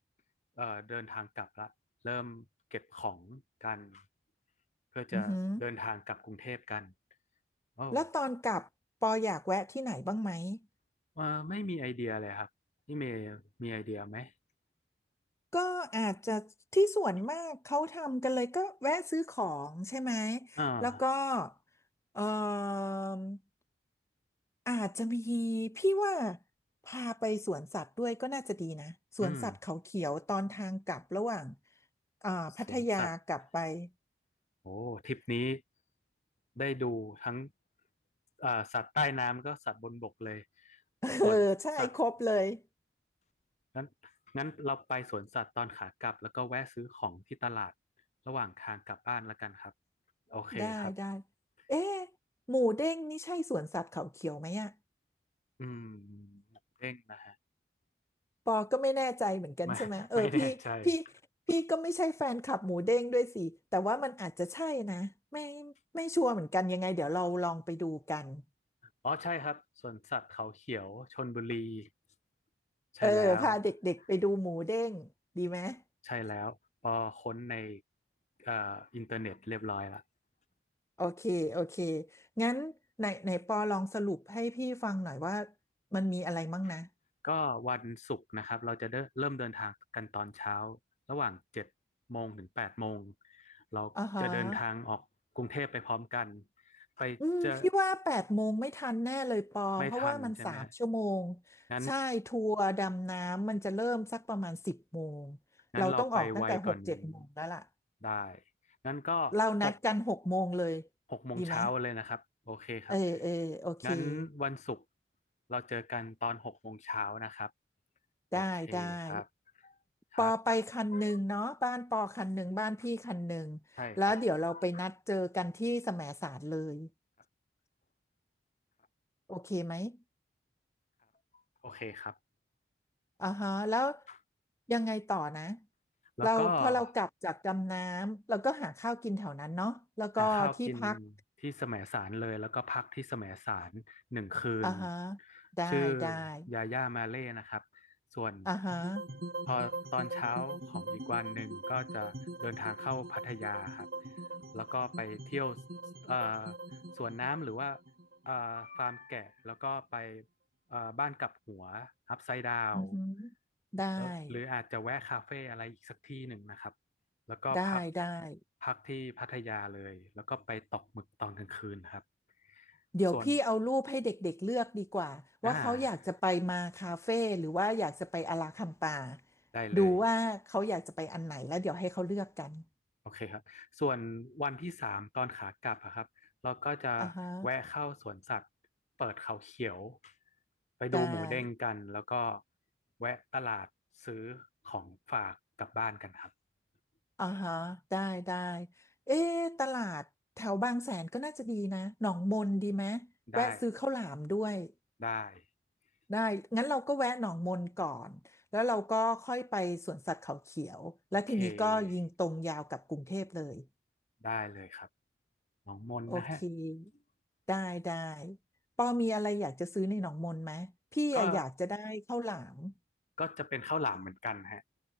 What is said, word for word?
เอ่อเดินทางกลับละเริ่มเก็บของกันเพื่อจะอือหือเดินทางกลับกรุงเทพกันโอ้แล้วตอนกลับปออยากแวะที่ไหนบ้างไหมเอ่อไม่มีไอเดียเลยครับพี่เมย์มีไอเดียไหมก็อาจจะที่ส่วนมากเขาทำกันเลยก็แวะซื้อของใช่ไหมอ่แล้วก็าเอ่ออาจจะมีพี่ว่าพาไปสวนสัตว์ด้วยก็น่าจะดีนะสวนอืมสัตว์เขาเขียวตอนทางกลับระหว่างอ่าพัสทยาวนสัตว์กลับไป โอ้ทริปนี้ได้ดูทั้งอ่าสัตว์ใต้น้ำก็สัตว์บนบกเลย เออส่วนใช่สัตว์ครบเลยงั้นงั้นเราไปสวนสัตว์ตอนขากลับแล้วก็แวะซื้อของที่ตลาดระหว่างทางกลับบ้านแล้วกันครับโอเคได้ครับได้เอ๊ะหมูเด้งนี่ใช่สวนสัตว์เขาเขียวไหมอะอืมเด้งนะฮะปอก็ไม่แน่ใจเหมือนกันไม่ ใช่ไหมเอ อไม่แน่พี่ใจพี่พี่ก็ไม่ใช่แฟนคลับหมูเด้งด้วยสิแต่ว่ามันอาจจะใช่นะไม่ไม่ชัวร์เหมือนกันยังไงเดี๋ยวเราลองไปดูกันอ๋อใช่ครับสวนสัตว์เขาเขียวชลบุรีเออใช่แล้วพาเด็กๆไปดูหมูเด้งดีไหมใช่แล้วพอค้นในเอ่ออินเทอร์เน็ตเรียบร้อยละโอเคโอเคงั้นไหนไหนปอลองสรุปให้พี่ฟังหน่อยว่ามันมีอะไรมั่งนะก็วันศุกร์นะครับเราจะเดินเริ่มเดินทางกันตอนเช้าระหว่างเจ็ดโมงถึงแปดโมงเราอ่าฮะ จะเดินทางออกกรุงเทพไปพร้อมกันไปอืมเจอพี่ว่าแปดโมงไม่ทันแน่เลยปอเพราะไม่ทันว่ามันสาใช่ไหมมชั่วโมงงั้นใช่ทัวร์ดำน้ำมันจะเริ่มสักประมาณสิบโมงเราต้องงั้นเราไปไวออกตั้งแต่หก่อนกเจ็ดโมงแล้วล่ะได้งั้นก็เราหก นัดกันหกโมงเลยหกโมงดีไหมเช้าเลยนะครับโอเคคเออรับเออโอเคงั้นวันศุกร์เราเจอกันตอนหกโมงเช้านะครับโอได้เคได้ครับคปอไปรับคันหนึ่งเนาะบ้านปอคันหนึ่งบ้านพี่คันหนึ่งใช่ครับแล้วเดี๋ยวเราไปนัดเจอกันที่แสมสารเลยโอเคไหม โอเคครับอ่าฮะแล้วยังไงต่อนะเราแล้วก็พอเรากลับจากดำน้ำเราก็หาข้าวกินแถวนั้นเนาะแล้วก็หาข้าวกินที่พักที่แสมสารเลยแล้วก็พักที่แสมสารหนึ่งคืนอ่าฮะได้ชื่อได้ยาย่ามาเล่นะครับส่วนอ่าฮะพอตอนเช้าของอีกวันหนึ่งก็จะเดินทางเข้าพัทยาครับแล้วก็ไปเที่ยวเอ่อสวนน้ำหรือว่าเอ่อฟาร์มแกะแล้วก็ไปเอ่อบ้านกลับหัวอัพไซด์ดาว อือฮึได้เออหรืออาจจะแวะคาเฟ่อะไรอีกสักที่หนึ่งนะครับแล้วก็ได้พักได้พักที่พัทยาเลยแล้วก็ไปตกหมึกตอนกลางคืนครับเดี๋ยวส่วนพี่เอารูปให้เด็กๆเลือกดีกว่าว่าอ่าเขาอยากจะไปมาคาเฟ่หรือว่าอยากจะไปอาราคัมปาได้เลยดูว่าเขาอยากจะไปอันไหนแล้วเดี๋ยวให้เขาเลือกกันโอเคครับส่วนวันที่สามตอนขากลับอะครับเราก็จะอ่าฮะแวะเข้าสวนสัตว์เปิดเขาเขียวไปดูได้หมูเด้งกันแล้วก็แวะตลาดซื้อของฝากกลับบ้านกันครับอ่าฮะได้ได้เอ๊ะตลาดแถวบางแสนก็น่าจะดีนะหนองมนดีไหมแวะได้ซื้อข้าวหลามด้วย ได้ได้งั้นเราก็แวะหนองมนก่อนแล้วเราก็ค่อยไปสวนสัตว์เขาเขียวแล้โอเควทีนี้ก็ยิงตรงยาวกับกรุงเทพเลยได้เลยครับน้องมนโอเคนะฮะได้ได้ปอมีอะไรอยากจะซื้อในหนองมนไหมพี่ก็ อะอยากจะได้ข้าวหลามก็จะเป็นข้าวหลามเหมือนกันฮะ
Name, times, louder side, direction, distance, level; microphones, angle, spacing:
voice 1, 0.6-1.7 2.0-2.4 2.7-4.0 4.9-6.9 7.8-8.0 11.2-12.5 12.9-14.3 20.6-21.0 29.2-29.5 32.7-33.1 34.7-35.6 36.6-37.5 38.4-40.8 41.2-41.4 41.8-41.9 43.7-47.7 48.3-49.7 50.3-50.9 55.6-56.4 56.8-57.4 59.7-60.9 69.0-71.9 72.9-73.6 76.0-76.6 76.8-77.8 78.4-80.0 86.7-86.8 87.2-90.8 91.1-91.7 92.1-95.1 95.4-97.7 99.8-100.7 101.7-101.9 105.7-107.0 108.0-108.4 108.8-109.3 109.6-109.7 111.1-113.0 113.8-114.8 115.5-117.5 118.3-119.3 119.6-119.7 120.1-120.3 120.9-121.2 123.8-124.2 124.5-124.6 131.6-132.1 136.2-136.9 140.2-141.1 141.4-144.9 145.2-146.2 146.5-148.5 149.5-152.2 152.4-153.9 154.5-155.6 156.0-156.6 156.9-157.8 158.3-160.2 160.7-163.0 164.0-166.7 167.3-167.8 168.6-172.0 172.5-172.8 173.1-173.3 175.4-175.9 179.5-179.9 183.1-186.1 186.4-187.1 187.4-188.5 189.0-190.1 190.8-192.4 193.0-193.7 194.0-196.3 203.3-203.6 205.0-205.4 211.3-211.8 214.2-214.9 215.7-216.4 221.1-221.4 223.2-224.6, left 3 dB, 40° left, 1.8 m, -37 dB
voice 2, 5.1-5.6 7.9-8.7 9.0-10.6 15.5-21.5 22.1-23.4 24.7-26.4 26.9-31.5 32.2-33.9 41.0-42.6 50.5-51.2 51.7-52.1 52.5-54.7 58.5-60.6 60.8-61.0 61.5-68.4 73.0-75.1 75.4-75.8 81.0-85.5 85.9-86.9 94.0-94.6 97.2-101.4 101.8-105.4 105.8-107.7 109.3-110.9 111.3-111.7 112.9-114.3 118.3-119.2 120.2-123.6 124.0-126.9 129.3-130.0 133.2-134.0 134.7-135.6 136.2-141.0 144.6-145.2 145.6-146.5 148.5-149.0 162.7-163.3 163.7-164.4 167.5-168.4 172.9-179.2 179.7-182.6 187.0-187.5 190.9-191.4 197.2-198.7 199.1-200.1 200.4-203.1 203.4-204.7 206.1-208.2 208.5-213.6 216.1-216.8 217.5-218.4 218.8-222.7, left 1 dB, 15° left, 2.4 m, -33 dB
sound 1, 148.7-158.9, right 2 dB, 55° right, 3.6 m, -43 dB
head